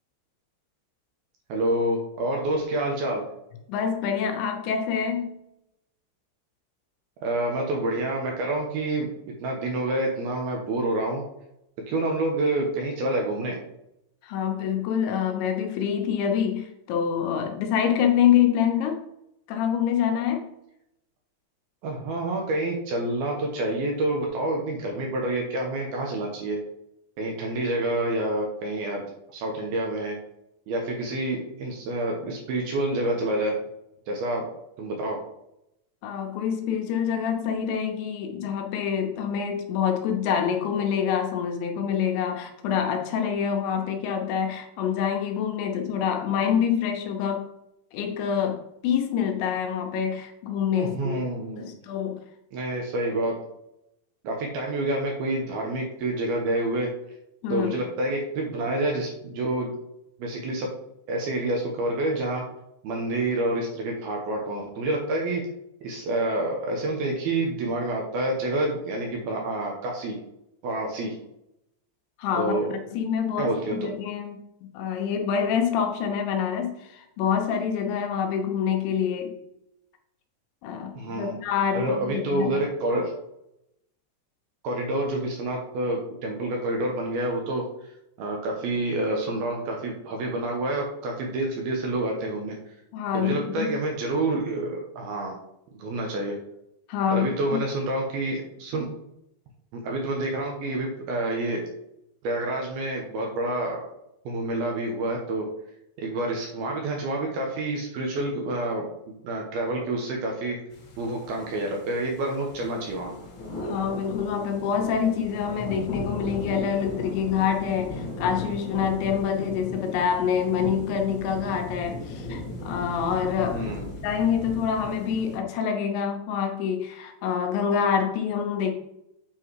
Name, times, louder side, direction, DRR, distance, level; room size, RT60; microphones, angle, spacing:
voice 1, 1.5-3.2 7.2-9.1 9.4-11.2 11.9-13.6 21.8-26.6 27.2-30.2 30.7-33.6 34.1-34.5 34.8-35.2 50.8-51.7 52.5-53.3 54.2-56.9 57.5-59.7 60.2-60.7 61.1-62.4 62.8-65.4 65.8-70.2 70.6-71.1 72.3-72.7 73.4-73.9 81.0-81.4 81.7-83.1 84.6-87.6 88.2-92.6 93.1-95.4 95.8-96.4 97.1-98.9 99.7-101.6 102.2-103.8 104.3-105.5 106.0-108.8 109.2-110.6 111.0-113.1 123.5-123.9, right 2 dB, 70° right, 0 dB, 2.6 m, -28 dB
voice 2, 3.7-5.4 14.2-19.0 19.5-20.5 36.0-47.5 47.9-51.2 51.6-52.2 57.4-57.8 72.2-74.4 74.7-79.4 80.6-82.6 92.9-93.7 96.9-97.3 113.6-123.6 124.0-128.7, left 8 dB, 75° left, 3 dB, 3.0 m, -26 dB
sound 1, 110.7-125.4, left 1 dB, 45° left, 1.6 m, -37 dB
8.9 x 4.7 x 4.7 m, 0.81 s
omnidirectional pair, 5.5 m